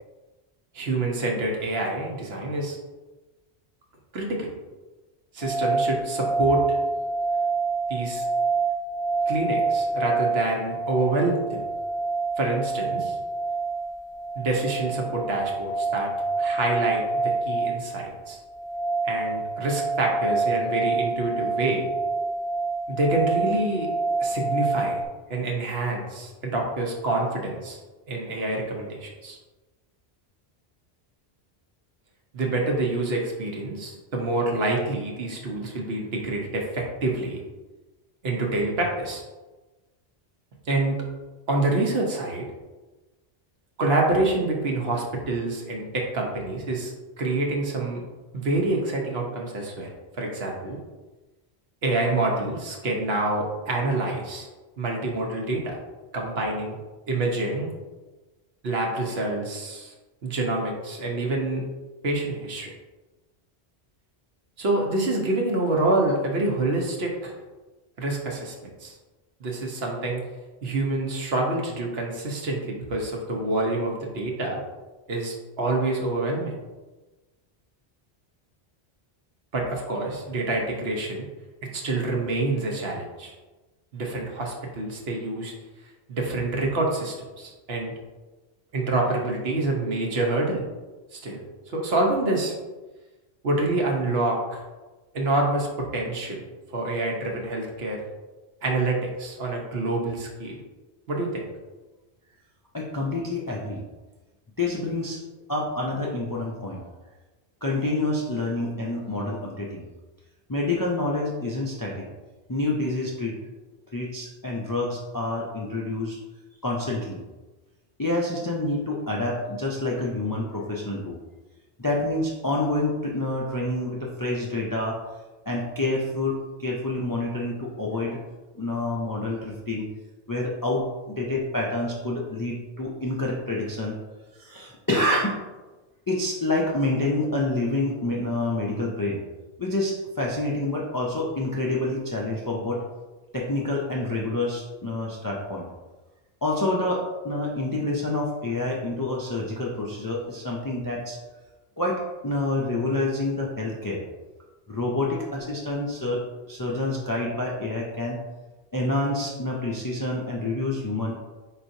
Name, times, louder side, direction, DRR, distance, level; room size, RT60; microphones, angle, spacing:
voice 1, 0.7-2.8 4.1-4.5 5.3-6.8 7.9-8.3 9.3-11.6 12.4-13.2 14.4-16.1 16.4-18.4 19.0-21.9 22.9-23.9 24.2-25.0 25.3-27.8 28.1-29.4 32.3-37.4 38.2-39.2 40.7-41.0 41.5-42.5 43.8-46.9 47.2-48.0 48.3-49.9 50.1-50.8 51.8-54.5 54.8-55.8 56.1-56.8 57.1-57.7 58.6-59.9 60.2-61.7 62.0-62.7 64.6-67.3 68.0-68.9 69.4-70.2 70.6-74.6 75.1-76.5 79.5-81.3 81.7-83.3 83.9-85.5 86.1-87.9 88.7-90.6 91.1-91.4 91.7-92.5 93.4-94.6 95.1-96.4 96.7-98.0 98.6-100.6 101.1-101.5, right 2 dB, 70° right, -1 dB, 1.1 m, -27 dB
sound 1, 5.4-25.1, right 3 dB, 75° left, 0.9 m, -27 dB
voice 2, 102.7-103.8 104.6-105.2 105.5-106.8 107.6-109.8 110.5-112.1 112.5-113.4 113.9-116.2 116.6-117.2 118.0-121.2 121.8-125.0 125.5-128.2 128.6-129.9 130.3-134.0 134.4-135.4 136.1-139.2 139.6-142.8 143.3-145.7 146.4-151.2 151.8-154.0 154.7-156.2 156.5-158.2 158.7-161.2, left 2 dB, 35° left, -2 dB, 0.3 m, -27 dB
4.8 x 4.1 x 2.6 m, 1.2 s
omnidirectional pair, 1.1 m